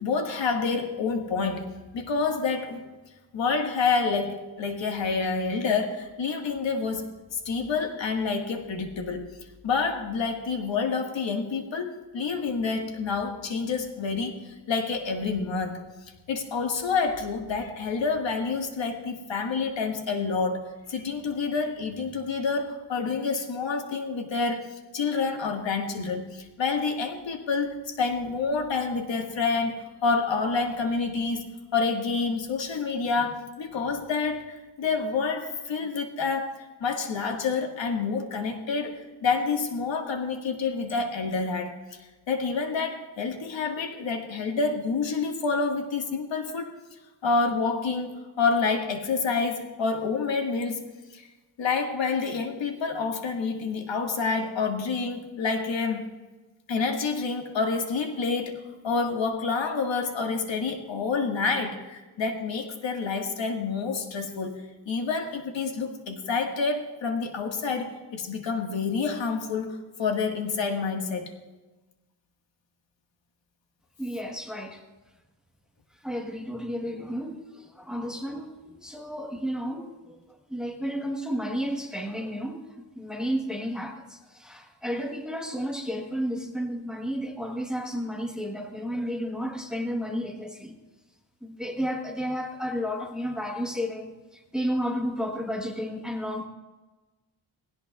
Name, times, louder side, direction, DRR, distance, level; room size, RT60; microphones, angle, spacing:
voice 1, 0.0-1.7 1.9-2.9 3.3-9.3 9.6-15.8 16.3-31.4 31.7-41.8 42.3-46.7 47.2-50.8 51.1-51.3 51.6-56.1 56.7-64.6 64.9-71.3, left 4 dB, 70° left, 3 dB, 1.8 m, -28 dB
voice 2, 74.0-74.8 76.0-80.2 80.5-82.6 82.9-90.8 91.4-96.5, equal, ahead, 2 dB, 1.3 m, -32 dB
18.5 x 17.0 x 2.4 m, 1.2 s
wide cardioid pair, 155°, 47 cm